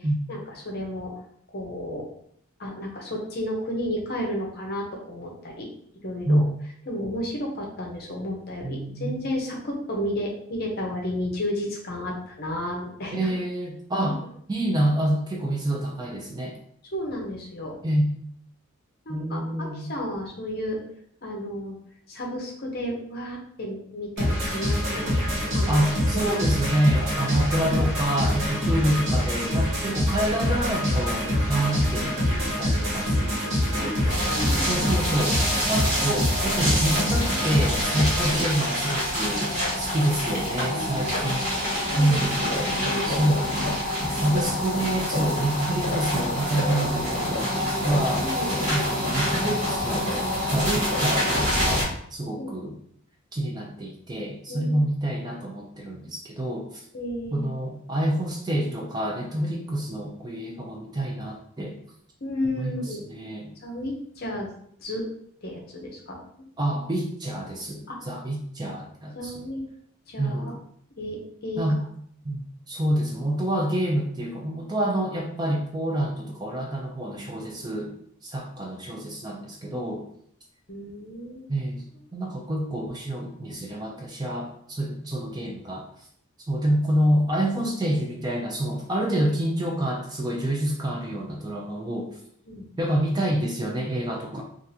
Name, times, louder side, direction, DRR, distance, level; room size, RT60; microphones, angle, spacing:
voice 1, 0.3-1.1 1.5-2.1 2.6-5.7 6.0-6.4 6.9-13.3 16.9-17.8 19.1-20.8 21.2-21.8 22.1-25.1 25.5-25.8 26.2-26.4 29.9-30.0 33.8-34.7 40.7-41.2 41.9-42.2 42.5-43.2 44.7-44.8 48.2-48.6 52.4-52.5 54.5-54.8 56.9-57.5 62.2-63.0 63.6-64.5 64.8-65.1 65.4-66.5 67.9-68.0 69.2-69.6 70.1-70.5 71.0-71.7 80.7-81.4 92.5-92.7, left 1 dB, 45° left, 0 dB, 0.7 m, -32 dB
voice 2, 8.6-9.3 13.1-14.2 14.5-16.6 17.8-18.1 19.1-19.9 25.7-34.2 34.5-41.5 42.0-42.4 43.0-43.5 44.1-48.3 48.7-50.1 50.5-52.8 53.3-56.7 57.3-61.7 62.5-63.5 66.6-69.3 70.2-70.6 71.6-71.8 72.2-72.4 72.7-77.9 78.2-80.0 81.5-81.8 82.1-85.9 86.5-92.2 92.8-94.4, right 1 dB, 20° right, 0 dB, 0.3 m, -27 dB
sound 1, 24.2-38.4, left 1 dB, 60° right, 1.2 m, -25 dB
sound 2, 34.1-51.8, equal, 35° right, 1.3 m, -27 dB
3.5 x 2.4 x 2.8 m, 0.67 s
head